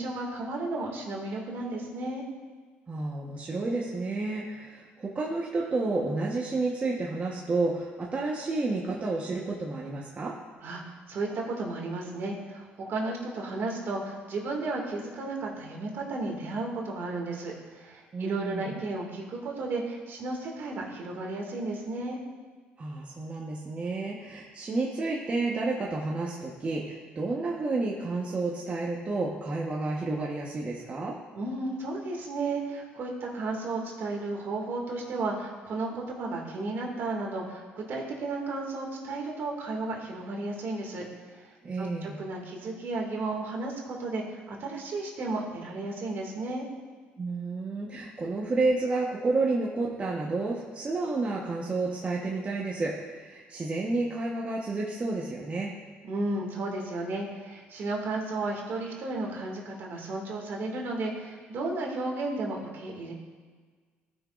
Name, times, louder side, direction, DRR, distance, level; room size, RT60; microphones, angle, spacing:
voice 1, 0.0-2.2 10.6-22.2 31.3-41.1 41.3-46.7 56.1-63.1, right 2 dB, 55° right, -1 dB, 2.2 m, -33 dB
voice 2, 2.9-10.3 18.1-18.7 22.8-31.1 41.6-42.2 47.2-55.7, right 3 dB, 30° right, -3 dB, 1.1 m, -30 dB
15.5 x 6.0 x 2.5 m, 1.5 s
cardioid pair, 95°, 4 cm